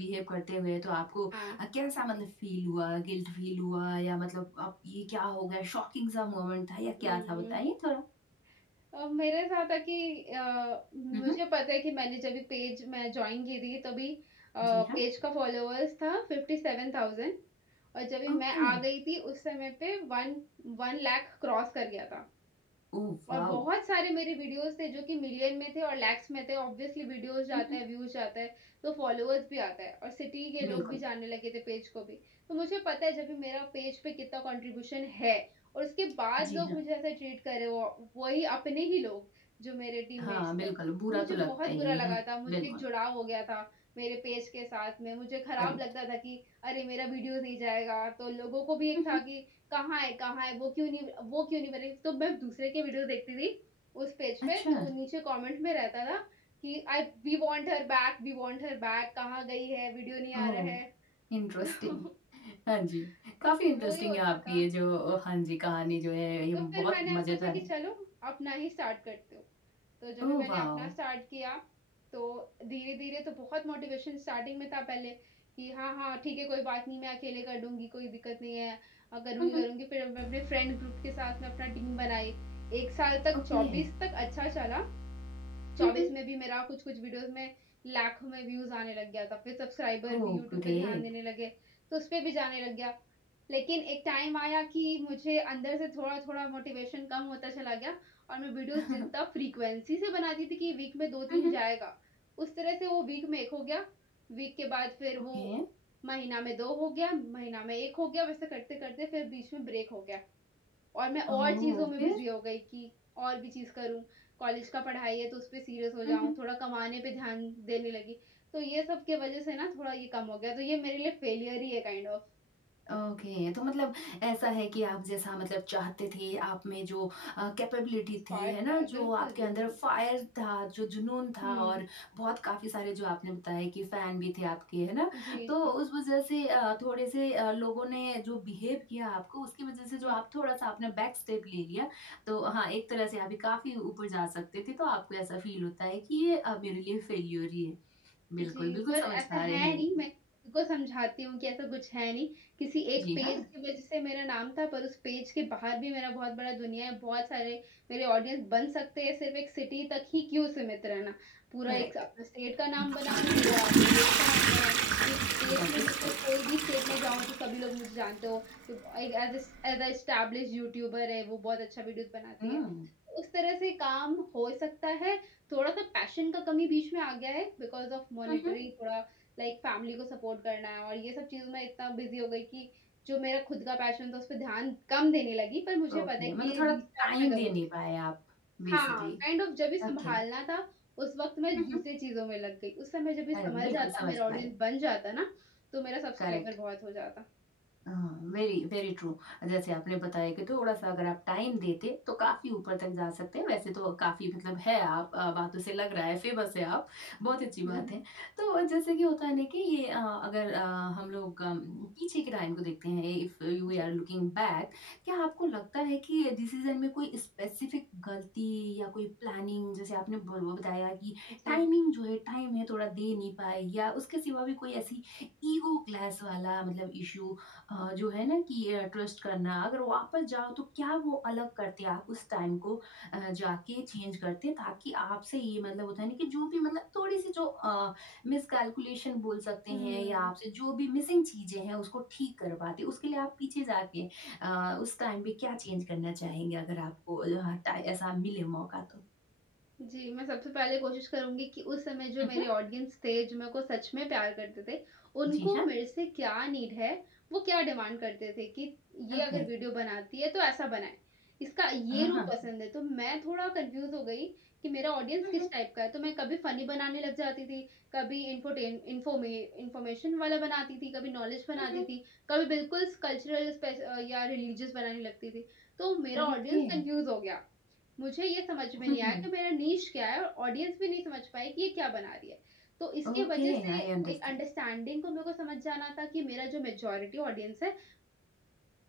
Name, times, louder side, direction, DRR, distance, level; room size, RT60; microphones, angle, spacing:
voice 1, 0.0-8.0 11.1-11.3 14.7-15.0 18.3-18.8 22.9-23.6 27.5-27.8 30.6-31.0 36.4-36.8 40.2-42.2 42.5-42.7 45.6-45.8 48.9-49.2 54.6-54.9 60.3-60.7 61.3-62.0 62.3-67.7 70.2-70.9 79.4-79.6 83.5-83.9 85.8-86.1 90.1-91.0 98.7-99.1 101.3-101.5 105.3-105.6 111.3-112.2 116.0-116.3 122.9-147.7 148.3-149.8 153.0-153.4 161.7-161.9 165.4-166.1 172.4-172.9 178.3-178.5 185.9-188.1 188.6-189.2 189.8-190.2 193.3-194.5 196.2-196.4 197.9-248.8 252.2-252.4 255.4-255.6 259.1-259.5 261.9-262.3 265.4-265.5 271.6-271.8 276.1-276.8 278.9-279.2 283.0-284.4, left 1 dB, 70° left, 2 dB, 0.8 m, -34 dB
voice 2, 7.0-7.6 8.9-17.3 17.9-20.4 20.6-22.2 23.3-32.2 32.5-35.4 35.7-39.3 39.6-40.7 41.1-43.6 44.0-46.4 46.6-49.4 49.7-53.5 53.9-56.2 56.6-60.9 61.6-62.0 63.8-64.6 66.5-69.4 70.0-71.6 72.1-75.1 75.6-82.3 82.7-84.9 85.8-87.5 87.8-91.5 91.9-92.9 93.5-98.0 98.3-101.9 102.4-103.8 104.3-105.5 106.0-110.2 110.9-112.9 113.2-118.1 118.5-122.2 128.3-129.5 131.4-131.8 135.1-135.7 140.0-140.1 148.4-150.1 150.4-164.8 165.0-172.6 173.1-179.0 179.4-182.7 183.1-187.6 188.6-190.6 191.0-195.3 195.7-197.2 207.6-207.9 221.5-221.7 239.7-240.3 249.8-257.0 257.3-260.9 261.4-264.3 264.6-272.0 272.3-277.4 278.0-282.3 282.8-288.0, equal, 15° right, 1 dB, 0.6 m, -35 dB
sound 1, 80.2-86.2, left 1 dB, 40° left, 0.4 m, -43 dB
Water / Toilet flush, 162.8-168.1 168.5-168.6, right 7 dB, 60° right, 0.3 m, -28 dB
3.3 x 2.2 x 2.5 m, 0.26 s
head